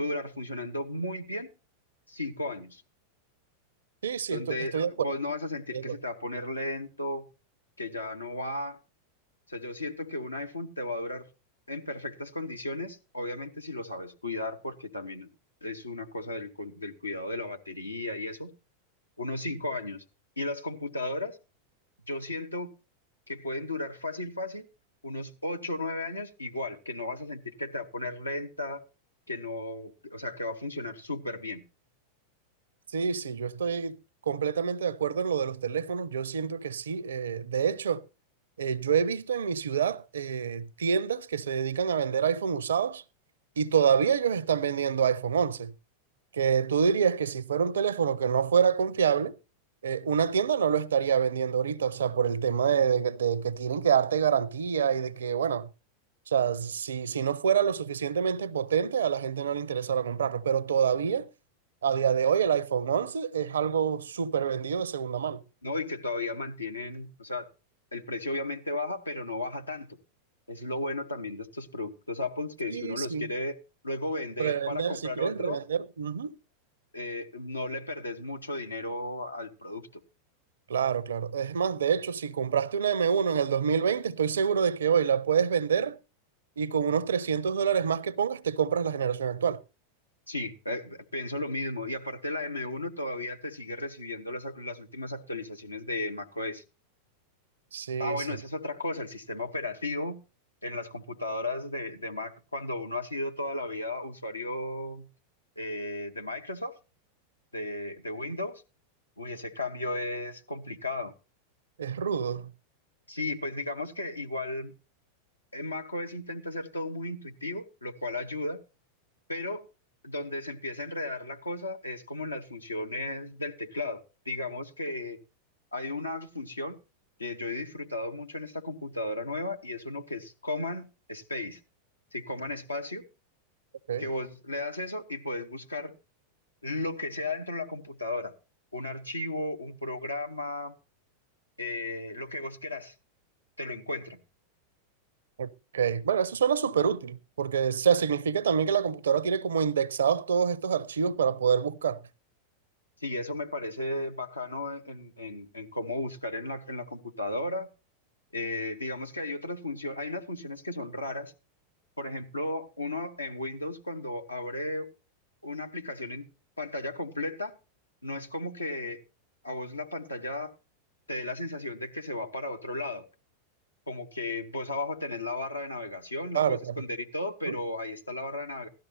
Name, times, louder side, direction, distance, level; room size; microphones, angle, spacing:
voice 1, 0.0-1.5 2.1-2.8 4.3-7.2 7.8-8.8 9.5-11.3 11.7-15.3 15.6-18.5 19.2-20.0 20.4-21.4 22.1-22.7 23.3-24.7 25.0-28.8 29.3-31.6 65.6-67.5 67.9-70.0 70.5-73.6 73.8-75.6 76.9-80.0 90.3-96.6 98.0-100.2 100.6-105.1 105.6-106.8 107.5-108.6 109.2-111.1 113.1-114.7 115.5-118.6 119.3-119.7 120.0-125.2 125.7-126.8 127.2-131.6 132.1-133.0 134.0-135.9 136.6-138.3 138.7-140.7 141.6-142.9 143.6-144.2 153.0-157.7 158.3-161.3 162.0-164.9 165.4-166.3 166.6-167.5 168.0-169.0 169.4-170.5 171.1-173.0 173.9-178.7, left 2 dB, 80° left, 1.0 m, -34 dB
voice 2, 4.0-4.9 5.7-5.9 32.9-33.9 34.3-38.0 38.6-43.0 43.6-45.7 46.3-49.3 49.8-55.7 56.3-61.3 61.8-65.4 72.7-73.3 74.4-76.3 80.7-86.0 86.6-89.6 97.7-98.4 111.8-112.5 133.9-134.0 145.4-152.0 176.3-176.7 177.5-177.6, right 7 dB, 65° right, 0.5 m, -27 dB
16.5 x 12.5 x 2.7 m
figure-of-eight pair, 90°, 0 cm